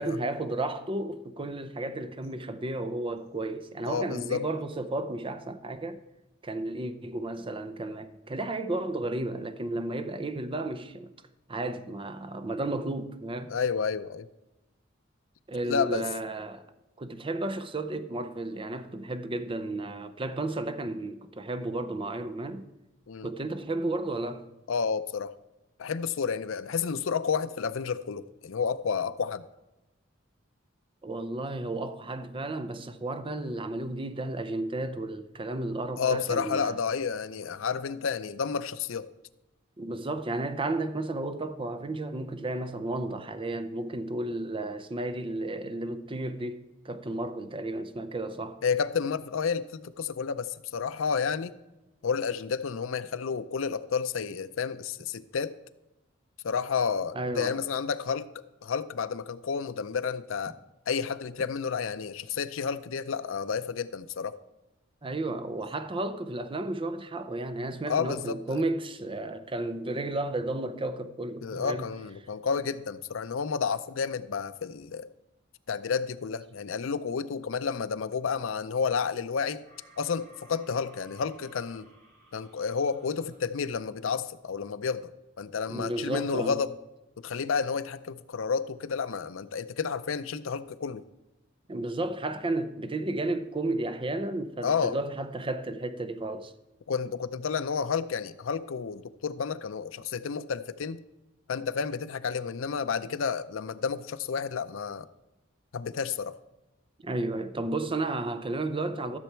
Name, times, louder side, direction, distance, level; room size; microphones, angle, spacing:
voice 1, 0.0-6.0 6.4-11.1 11.5-13.5 15.5-16.6 17.0-22.7 23.2-24.5 31.0-36.8 39.8-48.6 57.1-57.6 65.0-71.8 85.7-86.6 91.7-96.5 107.0-109.2, right 2 dB, 25° right, 0.6 m, -33 dB
voice 2, 3.9-4.4 13.5-14.3 15.6-16.0 23.1-23.3 24.7-25.3 25.8-29.4 36.0-39.1 48.6-51.5 52.0-55.5 56.4-58.3 58.6-60.6 60.9-64.4 67.9-68.6 71.4-75.1 75.7-79.6 80.0-81.9 82.3-85.1 85.4-86.7 87.2-91.0 94.6-95.0 96.9-101.0 101.5-105.1 105.7-106.4, left 6 dB, 80° left, 0.5 m, -31 dB
sound 1, 79.6-83.8, right 1 dB, 45° right, 3.6 m, -57 dB
13.5 x 7.0 x 4.5 m
head